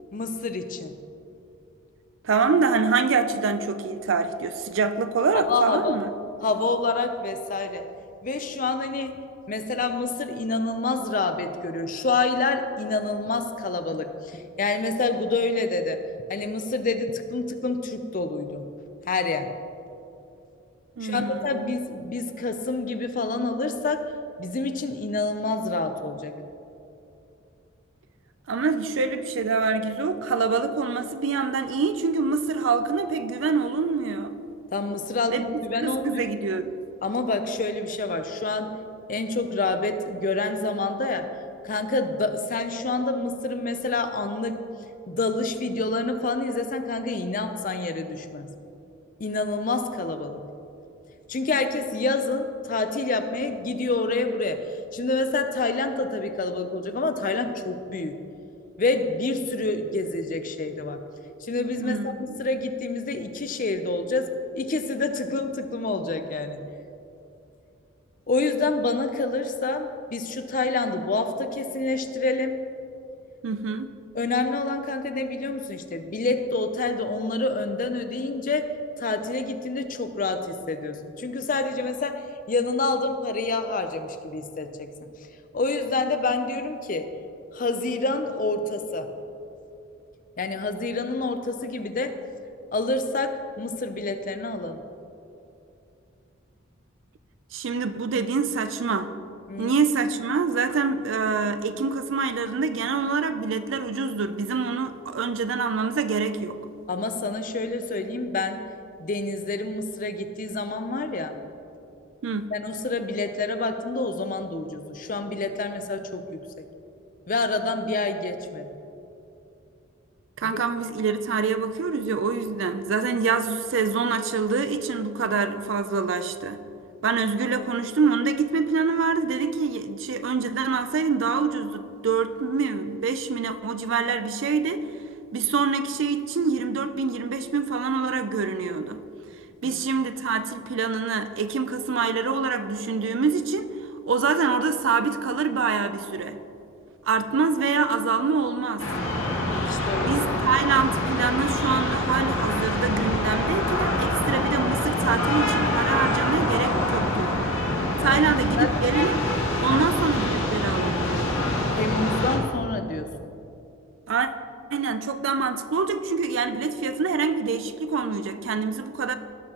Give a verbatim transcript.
Mısır için. Tamam da hani hangi açıdan çok iyi tarih diyor? Sıcaklık olarak hava, falan hava. mı? Hava olarak vesaire. Ve şu an hani mesela Mısır inanılmaz rağbet görüyor. Şu aylar inanılmaz kalabalık. Yani mesela bu da öyle dedi. Hani Mısır dedi tıklım tıklım Türk doluydu. Her yer. Şu hmm. an mesela biz, biz Kasım gibi falan alırsak bizim için inanılmaz rahat olacak. Ama şöyle bir şey de var Gizo. Kalabalık olması bir yandan iyi. Çünkü Mısır halkına pek güven olunmuyor. Tam Mısır halkına güven olmuyor. gidiyor. Ama bak şöyle bir şey var. Şu an en çok rağbet gören zamanda ya. Kanka da, sen şu anda Mısır'ın mesela anlık dalış videolarını falan izlesen kanka yine atsan yere düşmez. İnanılmaz kalabalık. Çünkü herkes yazın tatil yapmaya gidiyor oraya buraya. Şimdi mesela Tayland da tabii kalabalık olacak ama Tayland çok büyük. Ve bir sürü gezilecek şey de var. Şimdi biz mesela Mısır'a gittiğimizde iki şehirde olacağız. İkisi de tıklım tıklım olacak yani. O yüzden bana kalırsa biz şu Tayland'ı bu hafta kesinleştirelim. Hı hı. Önemli olan kanka ne biliyor musun işte bilet de otel de onları önden ödeyince tatile gittiğinde çok rahat hissediyorsun. Çünkü sadece mesela yanına aldığın parayı harcamış gibi hissedeceksin. O yüzden de ben diyorum ki Haziran ortası yani Haziran'ın ortası gibi de alırsak Mısır biletlerini alalım. Şimdi bu dediğin saçma. Hmm. Niye saçma? Zaten e, Ekim-Kasım aylarında genel olarak biletler ucuzdur. Bizim onu önceden almamıza gerek yok. Ama sana şöyle söyleyeyim, ben Denizlerin Mısır'a gittiği zaman var ya, Hı. ben o sıra biletlere baktığımda o zaman da ucuzdu. Şu an biletler mesela çok yüksek. Ve aradan bir ay geçmedi. Kankam biz ileri tarihe bakıyoruz ya, o yüzden. Zaten yaz sezon açıldığı için bu kadar fazlalaştı. Ben Özgür'le konuştum, onun da gitme planı vardı. Dedi ki şey, önceden alsaydın daha ucuzdu. dört mi beş mi ne o civarlar bir şeydi. Bir sonraki şey için yirmi dört bin yirmi beş bin falan olarak görünüyordu. Biz şimdi tatil planını Ekim-Kasım ayları olarak düşündüğümüz için o zaten orada sabit kalır bayağı bir süre. Artmaz veya azalma olmaz. İşte biz Tayland planı şu anda hali hazırda gündemde. Ekstra bir de Mısır tatili için para harcamaya gerek yok. Tayland'a gidip gelelim, ondan sonra gidip alalım. Temmuz'dan sonra diyorsun. Aynen, çok daha mantıklı olacak çünkü yani bilet fiyatında herhangi bir değişiklik olmayacak. Kendimizi bu kadar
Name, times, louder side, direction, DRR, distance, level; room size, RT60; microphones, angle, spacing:
voice 1, 0.1-0.9 5.3-6.0 6.4-7.9 8.2-9.2 9.5-16.0 16.3-18.6 19.1-19.5 21.0-24.0 24.4-26.3 34.7-36.2 37.0-38.7 39.1-41.3 41.6-44.6 45.1-48.5 49.2-50.4 51.3-54.6 54.9-58.2 58.8-61.0 61.4-66.6 68.3-72.6 74.1-78.7 79.0-82.2 82.5-84.9 85.5-87.1 87.5-89.1 90.4-92.2 92.7-94.8 99.5-99.7 106.9-108.6 109.0-111.4 112.5-116.4 117.3-118.7 120.4-120.6 139.6-139.8 149.6-150.2 158.0-158.2 158.6-158.8 159.7-159.9 161.8-163.3, left 3 dB, 40° left, 9 dB, 0.5 m, -27 dB
voice 2, 2.2-6.1 21.0-21.7 28.5-34.3 35.3-36.7 61.8-62.4 73.4-73.9 97.5-99.1 99.6-106.6 112.2-112.5 120.4-126.6 127.0-134.8 135.3-139.0 139.6-143.7 144.1-146.4 147.1-148.8 150.0-157.5 158.0-159.2 159.6-161.5 164.1-164.3 164.7-169.2, right 5 dB, 70° right, 11 dB, 0.5 m, -25 dB
sound 1, 148.8-162.4, left 1 dB, 75° left, 1.7 m, -25 dB
18.0 x 6.6 x 2.9 m, 2.7 s
head